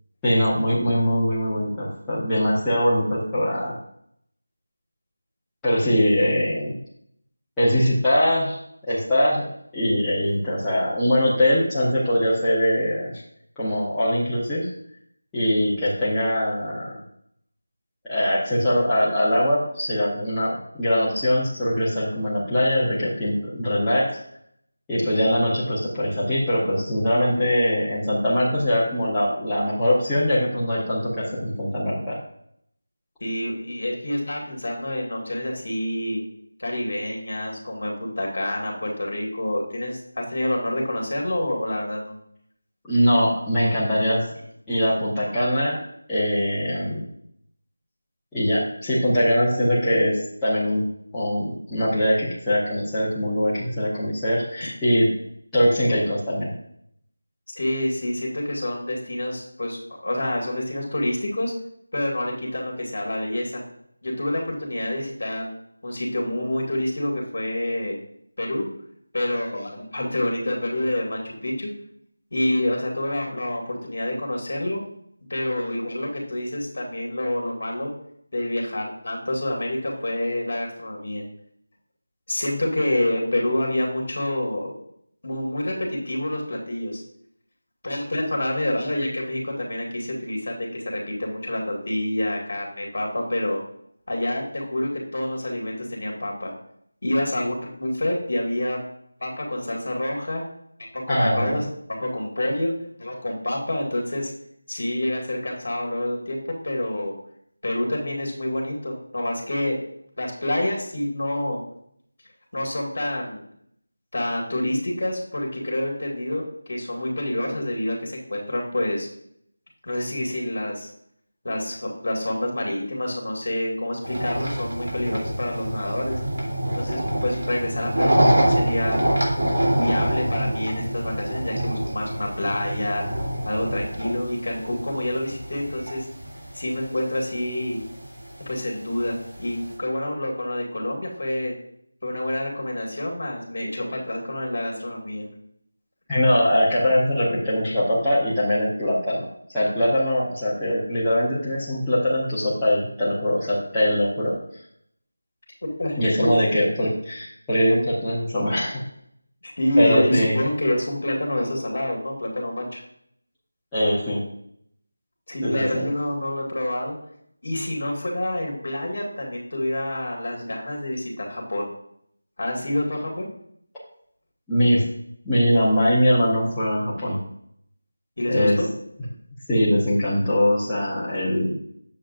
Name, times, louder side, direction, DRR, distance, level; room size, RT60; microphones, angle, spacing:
voice 1, 0.2-3.8 5.6-6.7 7.6-8.6 8.9-9.4 9.7-13.2 13.6-14.7 15.3-17.0 18.0-24.2 24.9-32.2 42.9-44.3 44.7-45.8 46.1-47.1 48.3-50.8 51.1-55.1 55.5-56.5 101.1-101.6 127.1-127.2 146.1-149.3 149.5-154.4 156.0-158.8 159.8-160.3 163.7-164.2 165.4-165.8 174.5-174.8 175.2-177.2 178.3-178.6 179.5-181.6, equal, 5° left, -14 dB, 0.9 m, -22 dB
voice 2, 33.2-36.2 36.6-42.2 54.6-54.7 57.6-61.5 61.9-63.6 64.0-65.5 65.8-68.0 68.4-68.7 69.1-71.7 72.3-74.8 75.3-77.9 78.3-81.2 82.3-84.7 85.2-87.0 87.8-93.6 94.1-96.5 97.0-98.8 99.2-100.4 100.9-101.6 102.0-102.7 103.0-104.3 104.7-107.1 107.6-109.8 110.2-111.6 112.5-113.4 114.1-119.1 119.8-120.9 121.4-126.2 126.7-129.0 129.7-133.0 133.4-136.1 136.5-137.8 138.5-141.5 142.0-145.2 155.8-156.3 159.4-162.8 165.3-166.9 167.4-171.7 172.4-173.3 178.2-178.7, left 1 dB, 45° left, -1 dB, 2.1 m, -27 dB
Piezo wind on fence, 124.0-139.7, right 1 dB, 85° right, 3.1 m, -26 dB
9.6 x 7.1 x 2.6 m, 0.69 s
figure-of-eight pair, 175°, 0 cm